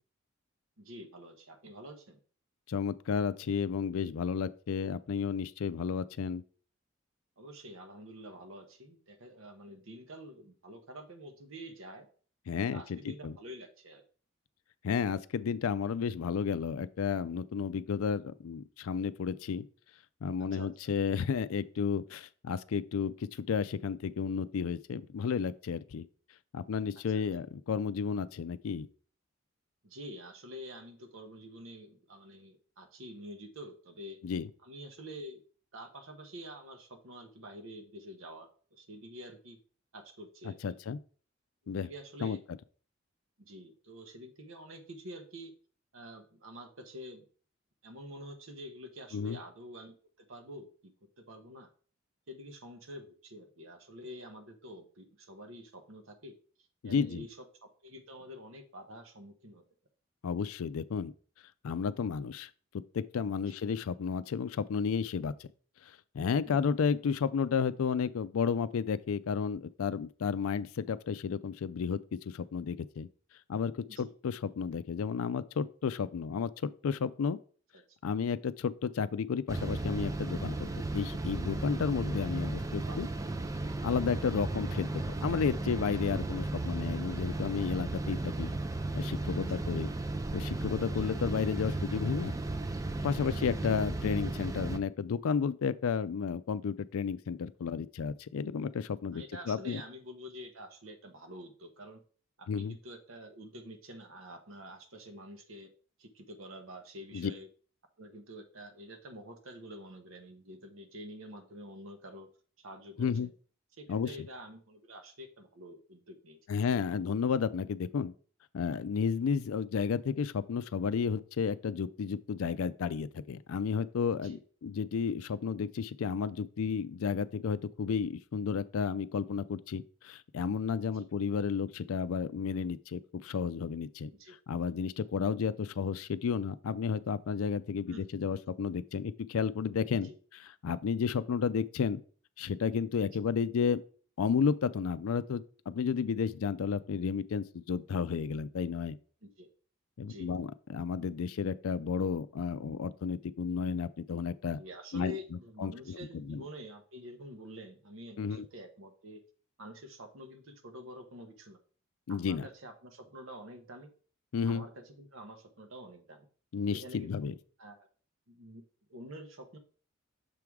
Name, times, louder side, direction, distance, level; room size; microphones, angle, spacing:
voice 1, 0.8-2.2 7.4-12.1 12.6-14.0 20.5-20.7 27.1-27.2 29.8-34.2 34.6-35.4 35.7-39.6 39.9-40.8 41.8-42.4 43.4-45.5 45.9-47.3 47.8-50.9 51.2-51.7 52.3-56.3 56.8-59.6 63.5-63.6 66.4-66.6 73.9-74.1 77.7-77.8 82.9-83.0 89.5-89.6 90.9-91.1 93.3-93.4 99.1-102.0 102.4-105.7 106.0-107.5 108.0-112.3 112.6-113.3 113.8-116.4 124.1-124.4 130.8-131.1 134.2-134.4 137.9-138.0 140.0-140.2 143.0-143.2 149.2-149.5 150.0-150.3 154.6-159.2 159.6-161.6 162.1-163.9 164.4-166.3 166.7-167.3 167.6-167.9 168.3-168.6 168.9-169.6, equal, 75° right, 1.0 m, -48 dB
voice 2, 2.7-6.4 12.5-13.4 14.8-19.7 20.2-26.1 26.5-28.9 34.2-34.5 40.4-41.0 41.7-41.9 42.2-42.4 49.1-49.4 56.8-57.2 60.2-61.1 61.6-62.5 62.9-65.5 66.1-72.0 72.3-73.1 73.5-77.4 78.0-83.1 83.8-88.5 88.9-89.9 90.3-92.3 93.0-99.8 102.5-102.8 107.1-107.3 113.0-113.3 113.9-114.1 116.5-118.1 118.5-134.1 134.5-142.0 142.4-143.8 144.2-149.0 150.0-154.6 154.9-156.4 158.2-158.4 162.1-162.5 164.3-164.6 166.5-167.3, left 6 dB, 90° left, 0.4 m, -32 dB
sound 1, 79.5-94.8, right 2 dB, 15° right, 0.3 m, -35 dB
6.9 x 3.6 x 4.6 m
head